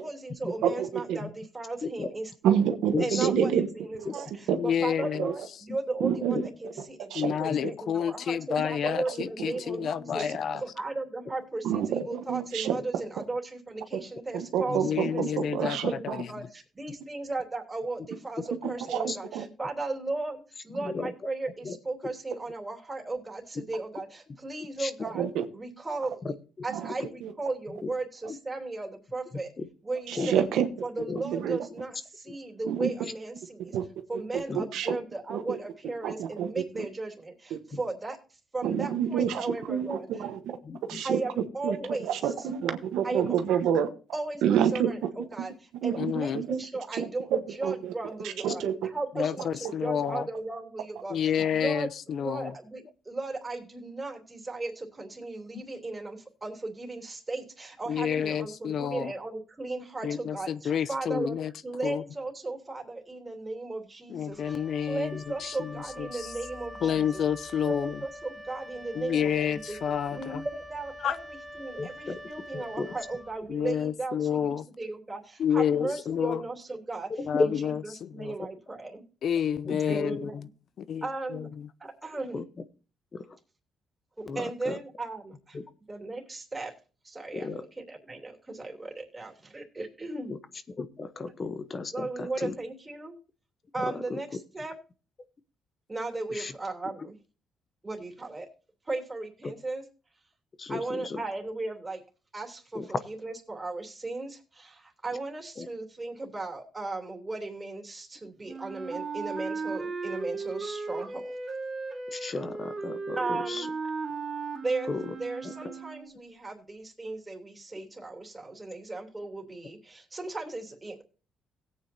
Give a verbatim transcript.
goes into a man's mouth that defiles him is and not what is in his heart. But Father God, you're the only one that can see and shape us in our hearts. So out of the heart proceeds evil thoughts and murders and adultery, fornication, thefts, false witness, God. These things are that are what defiles a person, oh God. Father, Lord, Lord, my prayer is focusing on our heart, oh God, today, oh God. Please, oh God, recall, as I recall your word to Samuel the prophet, where you say, for the Lord does not see the way a man sees, for men observe the outward appearance and make their judgment. For that, from that point, however, Lord, I am always, I am always observant, oh God, and making sure I don't judge wrongly, oh God. Help us not to judge other wrongly, oh God. Yes, Lord. Lord, we, Lord, I do not desire to continue living in an unf unforgiving state or having yes, an unforgiving and unclean heart, oh God. Father, cleanse us, oh Father, in the name of Jesus. Cleanse us, oh God, in the name of cleanse Jesus. Us, Lord. Cleanse us, oh God, in the name yes, of Jesus. Father. We lay down everything, every filth in our heart, oh God. We yes, lay it down Lord. To you today, oh God. Have yes, mercy Lord. On us, oh God. Have in Jesus' name I pray. Amen. Amen. Um, um, And then um, the next step, sorry, I'm looking at my note because I wrote it down. Lord, we want to thank you. Um, the next step, now that we've, um, what do you call it? Pray for repentance. I want to, and we have like asked for forgiveness for our sins. I want us to think about um, what it means to be on a men, in a mental in a mental stronghold. Um, There, there. Sometimes we have these things that we say to ourselves. An example would be, sometimes it's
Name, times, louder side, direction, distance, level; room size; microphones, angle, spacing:
voice 1, 0.0-2.3 3.0-10.3 10.6-25.3 25.5-26.2 26.6-29.5 29.8-30.4 30.8-33.8 34.1-38.2 38.5-40.1 41.0-42.5 43.0-43.3 44.1-51.9 52.2-64.6 64.9-67.1 67.6-69.8 70.1-77.1 77.4-77.5 78.1-79.0 79.9-80.4 81.0-81.5 81.8-82.4 84.2-85.6 85.9-86.7 87.0-90.3 91.9-93.2 93.7-94.3 94.5-94.7 95.9-97.1 97.8-98.5 98.9-99.8 100.7-102.0 102.3-111.3 113.2-113.7 114.6-114.9 115.2-121.0, right 2 dB, 20° right, 3.1 m, -36 dB
voice 2, 0.6-1.2 2.4-3.7 4.0-4.1 4.5-4.6 5.1-5.3 6.0-6.5 7.1-7.3 11.6-12.8 14.3-16.2 18.6-19.4 25.1-25.4 26.7-26.9 27.2-27.3 30.1-30.7 31.2-31.7 32.6-32.9 33.7-33.8 34.1-34.2 34.5-35.0 35.3-35.6 36.0-36.5 38.6-40.4 40.9-41.8 42.0-43.9 44.4-45.1 45.8-46.6 47.0-47.1 47.3-47.9 48.2-48.7 49.6-49.7, right 9 dB, 85° right, 1.1 m, -28 dB
voice 3, 2.9-3.5 4.1-4.2 6.3-6.4 7.5-7.6 12.0-12.1 19.1-19.2 20.8-21.1 21.6-21.8 24.8-24.9 26.2-26.3 27.8-27.9 29.6-29.7 30.2-30.3 31.1-31.2 32.3-32.4 33.0-33.1 34.5-34.6 40.6-41.0 71.8-72.2 72.5-72.9 75.8-76.0 77.2-77.5 79.6-80.3 82.3-82.4 83.1-83.4 84.3-84.8 85.5-85.6 87.3-87.6 90.3-90.4 90.8-92.5 93.7-94.2 96.3-96.5 99.4-99.5 100.6-101.2 102.7-103.0 105.6-105.7 112.1-113.7 114.9-115.1 115.4-115.5, left 4 dB, 35° left, 0.9 m, -34 dB
voice 4, 4.5-5.2 7.1-10.6 14.7-16.3 46.0-46.4 49.2-50.3 51.1-52.5 57.9-59.1 60.0-61.5 61.8-62.0 64.1-65.7 66.0-66.3 66.8-68.0 68.9-70.4 71.0-71.1 73.5-74.6 75.4-76.4 77.3-77.7 78.0-78.3 79.2-80.5 80.9-81.1 81.3-81.5, left 8 dB, 65° left, 0.5 m, -29 dB
Wind instrument woodwind instrument, 64.3-73.8, equal, 5° right, 1.2 m, -45 dB
Wind instrument woodwind instrument 2, 108.5-116.2, right 4 dB, 35° right, 2.6 m, -36 dB
17.0 x 8.6 x 2.7 m
cardioid pair, 90°, 0 cm